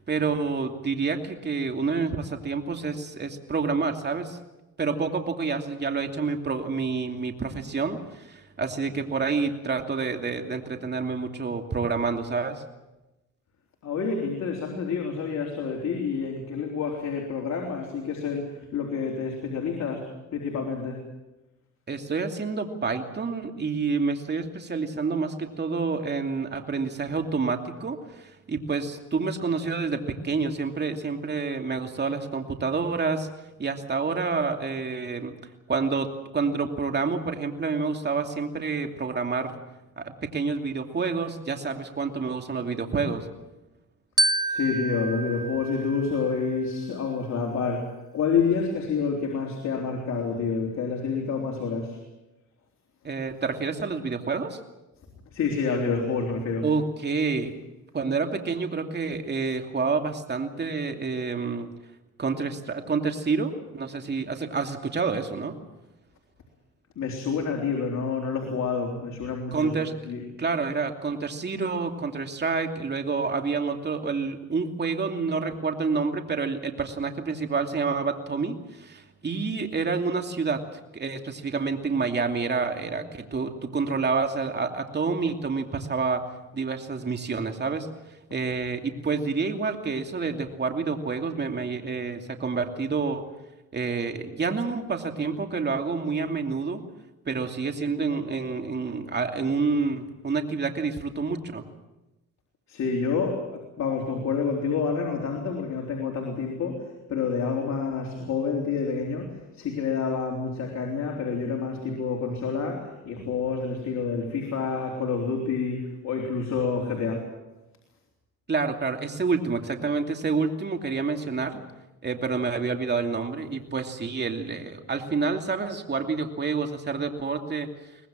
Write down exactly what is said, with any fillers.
pero diría que, que uno de mis pasatiempos es, es programar, ¿sabes? Pero poco a poco ya, ya lo he hecho mi, pro- mi, mi profesión, así de que por ahí trato de, de, de entretenerme mucho programando, ¿sabes? Ah, oye, qué interesante, tío, no sabía esto de ti y en qué lenguaje programas y qué es el- lo que te especializas principalmente. Estoy haciendo Python y me estoy especializando más que todo en aprendizaje automático. Y pues tú me has conocido desde pequeño, siempre, siempre me ha gustado las computadoras y hasta ahora eh, cuando, cuando programo, por ejemplo, a mí me gustaba siempre programar ah, pequeños videojuegos. Ya sabes cuánto me gustan los videojuegos. Sí, tío, los videojuegos y tú sois, vamos, a la par. ¿Cuál dirías que ha sido el que más te ha marcado, tío? El que le has dedicado más horas. Eh, ¿te refieres a los videojuegos? Sí, sí, a videojuegos me refiero. Ok, cuando era pequeño creo que eh, jugaba bastante em, Counter, Stri- Counter Zero, no sé si has, has escuchado eso, ¿no? Me suena, tío, pero no, no lo he jugado. Me suena mucho. Counter, Sí. claro, era Counter Zero, Counter Strike, luego había otro, el- un juego, no recuerdo el nombre, pero el, el personaje principal se llamaba Tommy y era en una ciudad, eh, específicamente en Miami, era, era que tú, tú controlabas a, a, a Tommy y Tommy pasaba diversas misiones, ¿sabes? Eh, y pues diría igual que eso de, de jugar videojuegos me, me, eh, se ha convertido eh, ya no en un pasatiempo que lo hago muy a menudo, pero sigue siendo en, en, en, a- en un- una actividad que disfruto mucho. Sí, yo, vamos, concuerdo contigo, ahora no tanto porque no tengo tanto tiempo, pero de algo más joven, tío, de pequeño, sí que le daba mucha caña, pero yo era más tipo consola y juegos del estilo del FIFA, Call of Duty o incluso G T A. Claro, claro, ese último, exactamente ese último quería mencionar, eh, pero me había olvidado el nombre. Y pues sí, el, eh, al final, ¿sabes? Jugar videojuegos, hacer deporte.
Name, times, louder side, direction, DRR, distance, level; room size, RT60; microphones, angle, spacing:
voice 1, 0.1-4.4 4.8-12.6 21.9-33.3 33.6-35.4 35.7-39.5 40.0-43.3 53.0-54.6 56.6-57.6 57.9-61.7 62.2-65.6 69.5-70.0 70.4-80.6 80.9-86.3 86.5-87.9 88.3-93.3 93.7-96.8 97.2-101.7 118.5-121.6 122.0-127.7, right 4 dB, 35° right, 5 dB, 2.7 m, -28 dB
voice 2, 13.8-20.0 20.3-21.0 44.5-52.0 55.3-56.6 67.0-69.7 70.0-70.2 102.7-106.8 107.1-117.2, left 5 dB, 65° left, 1 dB, 3.8 m, -28 dB
Glockenspiel, 44.2-46.7, right 2 dB, 15° right, 0.7 m, -28 dB
23.5 x 19.5 x 7.6 m, 0.99 s
cardioid pair, 90°, 30 cm